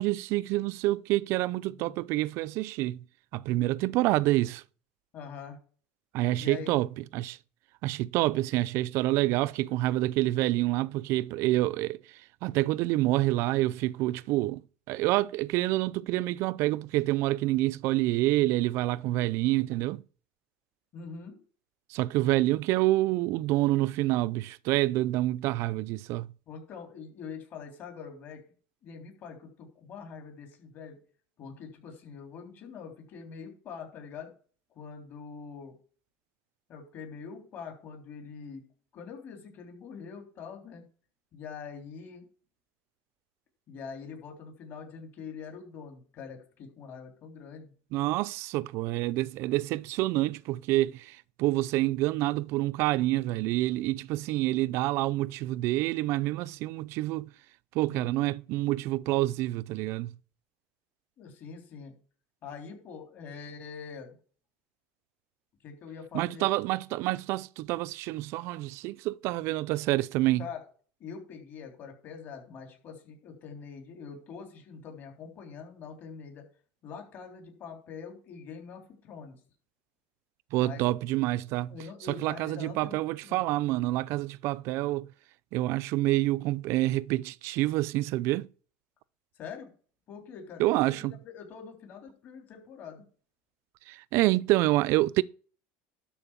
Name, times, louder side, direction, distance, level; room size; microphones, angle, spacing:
voice 1, 0.0-3.0 3.3-4.6 6.1-6.9 7.1-7.4 7.8-12.0 12.4-14.6 14.9-20.0 21.9-26.3 47.9-57.3 57.7-60.1 66.1-70.5 80.5-81.8 82.1-85.1 85.5-88.5 90.6-91.1 93.9-95.2, right 17 dB, 55° right, 0.5 m, -27 dB
voice 2, 1.6-2.0 5.1-5.6 6.4-6.7 20.9-21.4 26.5-28.4 28.8-31.0 31.4-34.3 34.8-35.7 36.7-38.6 38.9-40.8 41.3-42.2 43.7-47.7 57.9-58.3 61.2-61.9 62.4-64.2 65.6-66.4 70.4-70.6 71.0-76.4 76.8-79.4 80.6-80.8 81.7-83.0 83.2-83.4 89.4-89.7 90.1-93.1, left 6 dB, 40° left, 3.6 m, -44 dB
12.0 x 4.5 x 7.4 m
supercardioid pair, 140°, 5 cm